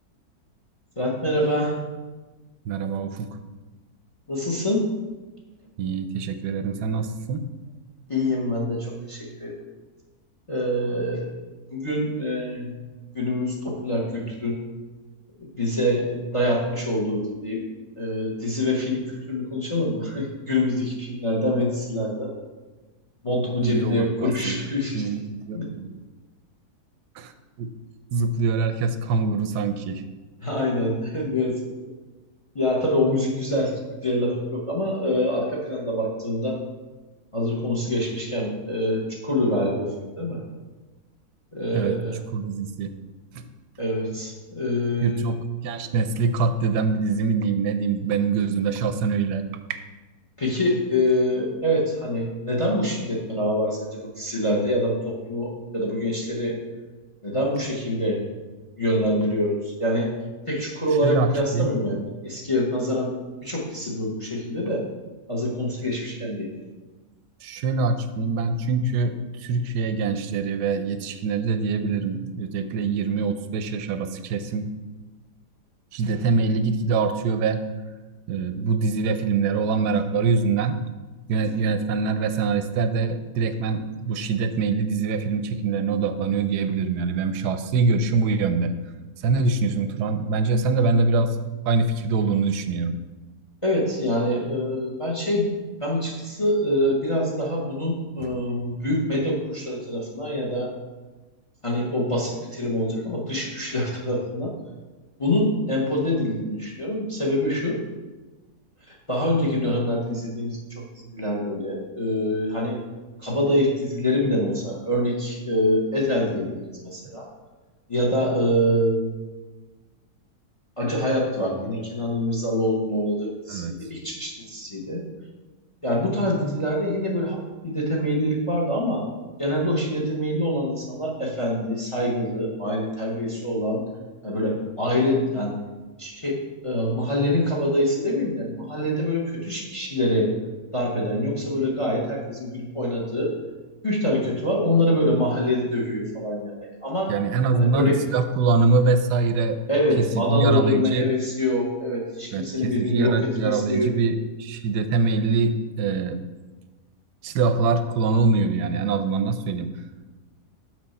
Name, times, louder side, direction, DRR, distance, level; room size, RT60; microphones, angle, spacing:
voice 1, 1.0-1.8 4.3-4.9 8.1-9.6 10.5-11.4 11.7-12.8 13.1-14.6 15.4-17.6 18.0-22.3 23.2-25.0 25.5-25.7 30.4-31.6 32.5-36.6 37.3-39.9 40.2-40.4 41.5-42.2 43.8-45.3 50.4-56.6 57.2-58.2 58.8-60.2 60.5-63.2 63.4-64.9 65.3-66.5 93.6-95.5 95.8-100.7 101.6-104.5 105.2-107.8 108.9-112.8 113.2-117.3 117.9-119.2 120.8-125.0 125.8-129.1 129.4-133.9 134.2-135.6 136.0-136.3 136.6-140.3 140.7-143.3 143.8-147.1 147.5-147.9 149.7-153.9, left 1 dB, 25° left, -1 dB, 0.7 m, -25 dB
voice 2, 2.6-3.3 5.8-7.5 23.6-24.6 24.9-26.0 27.2-27.3 27.6-27.7 28.1-30.0 41.7-42.0 42.3-42.9 43.3-43.4 45.0-45.4 45.6-49.4 49.7-49.8 61.0-61.7 65.9-66.0 67.4-74.7 75.9-77.6 78.3-80.8 81.3-88.7 89.2-91.4 91.7-92.9 98.2-98.4 123.5-123.7 147.1-149.6 150.0-151.1 152.3-156.2 157.2-159.7, right 4 dB, 85° right, 9 dB, 1.1 m, -24 dB
6.2 x 6.1 x 4.2 m, 1.2 s
omnidirectional pair, 1.7 m